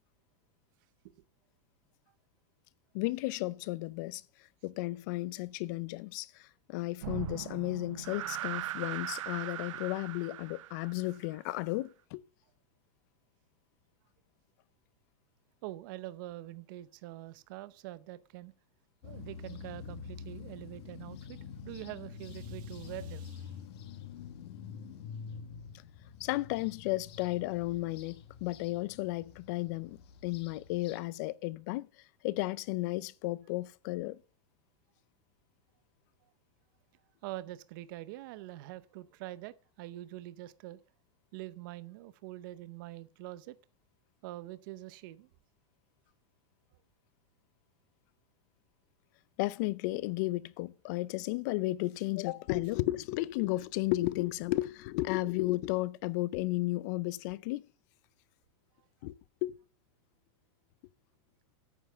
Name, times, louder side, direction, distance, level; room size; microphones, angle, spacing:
voice 1, 2.9-4.2 4.6-12.2 26.2-31.9 32.2-34.2 49.4-57.6 59.0-59.1 59.4-59.6, left 19 dB, 35° left, 0.4 m, -33 dB
sound 1, 7.0-11.4, right 14 dB, 85° right, 0.5 m, -39 dB
voice 2, 15.6-18.5 19.0-23.5 37.2-40.8 41.3-43.6 44.2-45.3, right 16 dB, 40° right, 0.7 m, -45 dB
sound 2, 19.0-31.0, left 6 dB, 55° left, 1.5 m, -47 dB
9.1 x 8.1 x 6.7 m
supercardioid pair, 170°, 16 cm